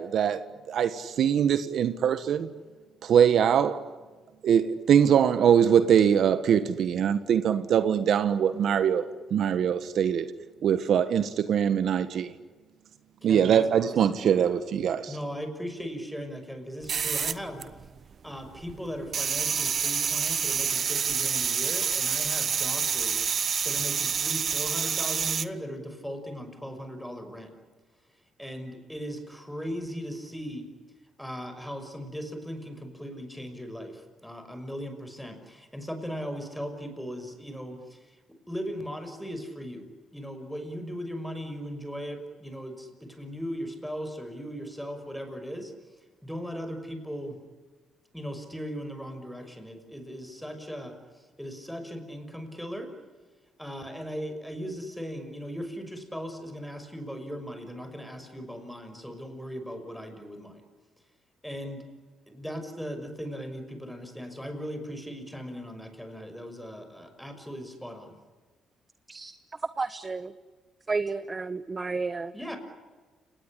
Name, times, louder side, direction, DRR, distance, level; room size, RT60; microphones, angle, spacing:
voice 1, 0.0-2.5 3.0-3.9 4.4-9.0 9.3-10.3 10.6-12.3 13.2-15.1, right 8 dB, 65° right, 11 dB, 1.5 m, -23 dB
voice 2, 13.2-14.2 15.1-17.7 18.2-23.3 23.6-27.5 28.4-30.7 31.2-38.2 38.5-39.9 40.1-45.7 46.2-47.4 48.1-52.9 53.6-60.6 61.4-61.8 62.3-68.2 72.3-72.6, equal, ahead, 7 dB, 5.9 m, -38 dB
sound 1, 16.8-18.1 18.4-25.4, right 7 dB, 45° right, 1.1 m, -28 dB
voice 3, 69.8-70.3 70.9-72.3, right 4 dB, 25° right, 13 dB, 1.0 m, -31 dB
30.0 x 19.0 x 10.0 m, 1.3 s
cardioid pair, 110°, 0 cm